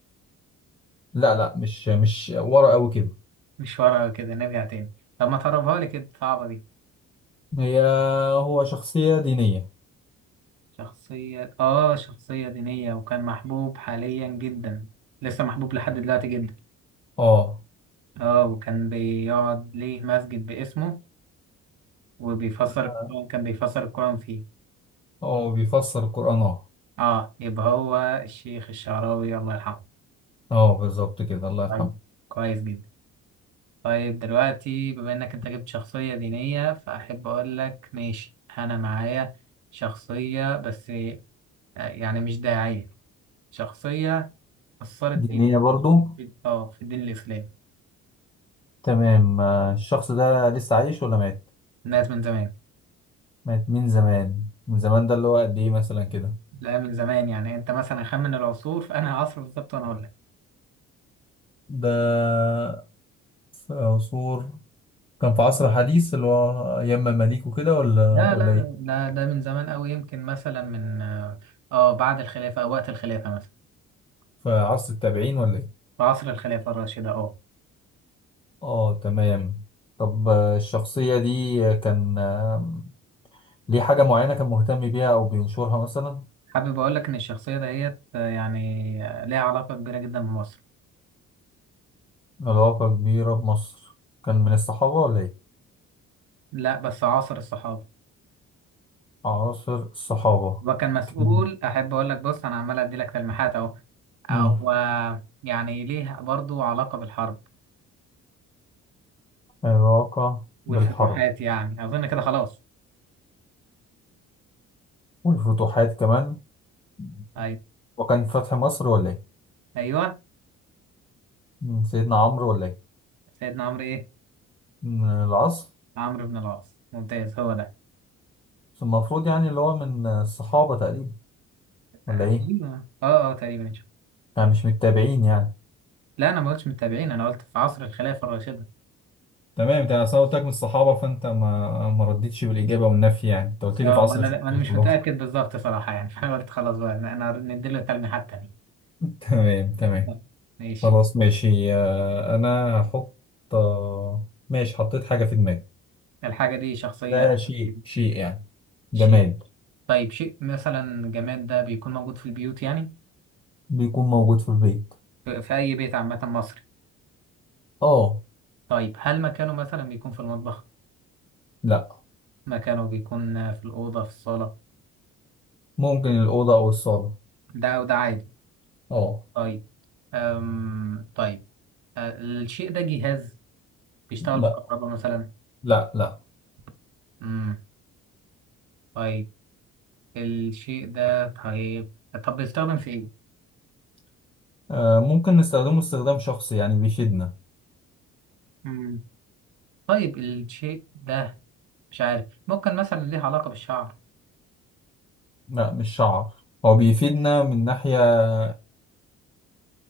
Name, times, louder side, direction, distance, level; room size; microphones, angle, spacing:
voice 1, 1.1-3.1 7.5-9.7 17.2-17.6 22.9-23.1 25.2-26.6 30.5-31.9 45.1-46.2 48.8-51.4 53.5-56.4 61.7-62.8 63.7-64.6 65.2-68.6 74.4-75.7 78.6-79.6 80.0-82.9 83.7-86.3 92.4-93.7 94.2-95.3 99.2-100.6 101.2-101.4 104.3-104.6 109.6-110.4 110.7-111.2 115.2-116.4 117.0-117.2 118.0-119.2 121.6-122.7 124.8-125.6 128.8-131.1 132.1-132.5 134.4-135.5 139.6-144.2 144.5-144.9 149.0-150.1 150.8-153.1 153.5-155.6 157.1-158.4 158.9-159.4 163.7-164.8 167.8-168.2 171.6-171.9 175.8-177.1 178.9-179.2 184.3-184.6 185.6-186.2 194.7-197.3 205.5-206.3 206.6-208.5, left 3 dB, 20° left, 0.5 m, -21 dB
voice 2, 3.6-4.9 5.2-6.6 10.8-14.9 15.2-16.5 18.2-21.0 22.2-24.4 27.0-29.8 31.7-31.9 32.4-32.8 33.8-39.3 39.7-41.2 41.8-42.8 43.5-44.3 44.8-45.4 46.2-47.5 51.8-52.5 56.5-60.1 68.1-71.4 71.7-73.5 76.0-77.3 86.5-90.5 96.5-97.8 100.6-103.7 104.3-107.4 110.7-112.5 117.4-117.6 119.7-120.2 123.4-124.0 126.0-126.6 126.9-127.7 132.1-133.8 136.2-138.7 143.8-148.5 150.1-150.2 150.6-150.9 156.2-157.3 159.0-159.2 159.9-162.9 165.3-166.5 168.7-170.6 172.5-174.5 177.5-178.3 179.4-179.6 180.1-181.4 182.0-183.3 184.1-185.3 187.2-187.6 188.9-189.3 190.1-191.9 192.1-193.1 198.6-199.0 199.9-201.4 201.9-203.9, right 8 dB, 75° right, 0.8 m, -26 dB
5.0 x 3.0 x 2.5 m
cardioid pair, 100°, 30 cm